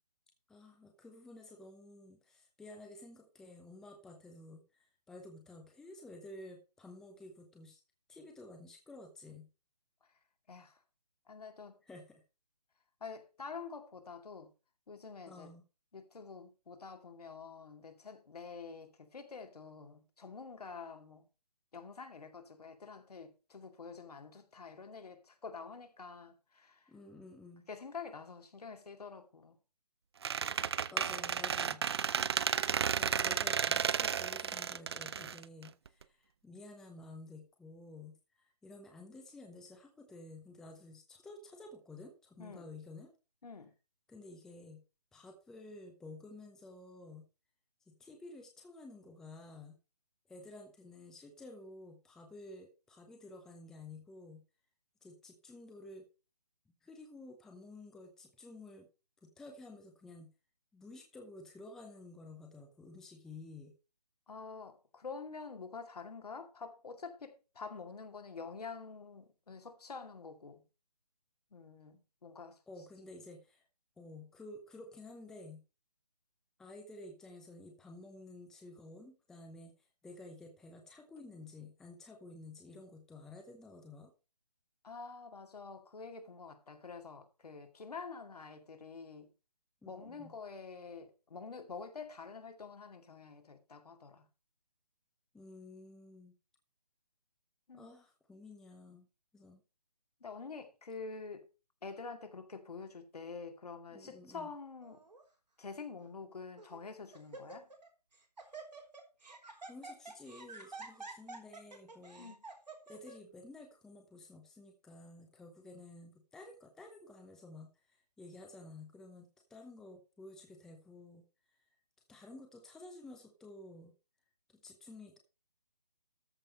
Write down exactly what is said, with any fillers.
아 나 그 부분에서 너무 미안하게 생각해. 엄마 아빠한테도 말도 못하고 계속 애들 밥 먹이고 또 시 티비도 많이 시끄러웠지. 에휴. 아무래도 아이 다른 것보다도 요즘에 이제 어. 유튜브 보다 보면 내 채 내 그 피드에도 전문가 뭐 영상 이래 가지고 "애들한테 유튜브 보여주면 안 좋다." 이런 얘기 자꾸 나오니까 음음음. 그게 생각이 나서 신경이 쓰이더라고. 맞아, 맞아. 막 애들 막 시간 보여주는 거에 또 되게 미안한 마음도 있고 "이러면 안 되지, 안 되지." 하거든. 근데 나도 이제 쳐다 찾아봤거든 전문가 응. 의견을. 응. 근데 이게 밥을 먹으면서 이제 티비를 시청하는 거가 애들한테는 실제로 밥을 밥이 들어가는 게 아니고 이제 집중도를 흐리고 밥 먹는 걸 집중을 못하게 하면서 그냥 무의식적으로 들어가는 거라고 하더라고 음식이. 아 그러면 뭐가 다른가? 밥 어차피 밥 먹는 거는 영양을 섭취하는 거고. 음 뭔가 어 근데 이제 어 그 그렇긴 한데 아이들의 입장에서는 이 밥 먹는 즐거움 그다음에 내가 이게 배가 차고 있는지 안 차고 있는지 이런 것도 알아야 된다고 하더라. 아 맞아. 그 얘기 본 것 같다. 그래서 그 비만하는 아이들이 먹는 음음음. 거에 먹는 먹을 때 다른 활동을 하는 경향이 더 있다고 하더라. 음. 음. 아 고민이야. 그래서 근데 언니 그 애들한테 그렇게 보여줄 때 그러면 음음음. 시청 재생 목록은 정해서 주는 거야? 정해서 주지. 정해서 주는데 뭐 애들이 맨날 그것만 볼 수는 없으니까 결국에는 뭐 "다른 거, 다른 거." 하면서 막 얘기하잖아. 그러면 또 다른 거 보여주게 되고 또 다른 것도 찾아주면서 또, 또 집중이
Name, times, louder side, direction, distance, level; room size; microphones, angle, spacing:
voice 1, 0.5-7.8 8.1-9.5 11.8-12.2 15.3-15.6 26.9-27.6 30.9-31.8 33.0-43.1 44.1-44.8 45.1-47.2 47.9-49.7 50.3-54.4 55.0-56.0 56.8-58.9 59.2-60.3 60.7-63.7 72.7-73.6 74.0-75.6 76.6-84.1 89.8-90.3 95.3-96.3 97.7-99.1 99.3-99.6 103.9-104.5 109.7-112.3 112.9-121.2 122.1-123.9 124.5-125.2, left 2 dB, ahead, 0.7 m, -52 dB
voice 2, 10.5-10.8 11.3-11.8 13.0-14.5 14.9-15.5 15.9-21.3 21.7-26.9 27.7-29.6 42.4-42.7 43.4-43.7 64.3-70.6 71.5-72.6 84.8-89.3 89.9-94.3 97.7-97.9 100.2-101.5 101.8-105.0 105.6-107.7 112.2-112.4, left 5 dB, 70° left, 2.4 m, -47 dB
Squeak, 30.2-36.0, right 7 dB, 40° right, 0.5 m, -33 dB
Laughter, 104.8-105.2 106.0-106.1 106.6-106.8 107.1-107.9 108.1-113.2, right 3 dB, 85° right, 3.6 m, -49 dB
13.5 x 5.3 x 5.2 m
figure-of-eight pair, 155°, 21 cm